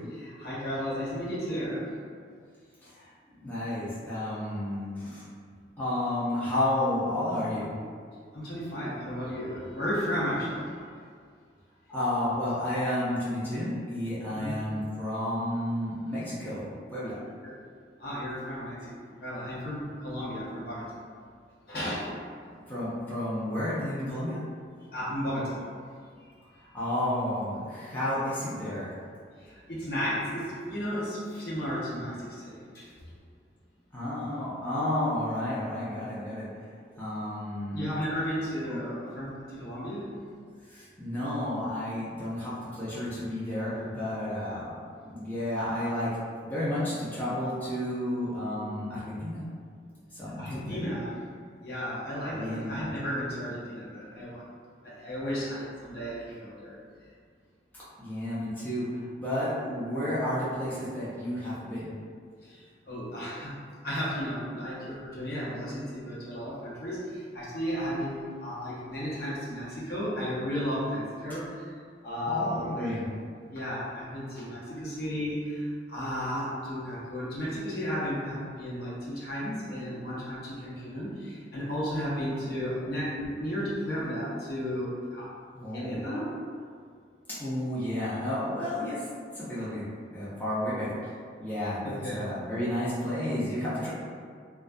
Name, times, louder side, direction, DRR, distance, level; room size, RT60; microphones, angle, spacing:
voice 1, 0.1-1.9 8.3-10.8 14.2-14.5 17.4-17.5 18.0-18.9 19.2-20.9 21.7-22.1 24.9-25.6 26.2-26.6 29.4-33.1 37.7-40.1 50.4-51.1 51.6-54.5 54.8-56.8 62.4-63.5 63.8-71.5 72.0-72.9 73.5-85.3 85.7-86.3 91.8-92.2, equal, 55° left, -8 dB, 0.7 m, -34 dB
voice 2, 2.8-5.2 5.8-7.7 11.9-17.2 22.5-24.4 26.6-28.9 33.9-36.5 37.0-37.8 38.7-38.8 40.7-44.7 45.0-49.4 50.1-50.8 52.4-52.9 57.7-61.9 72.3-73.0 82.4-82.9 85.5-86.0 87.3-89.0 89.3-90.9 91.4-93.9, left 1 dB, 10° left, -11 dB, 0.5 m, -31 dB
2.2 x 2.2 x 2.5 m, 2.1 s
head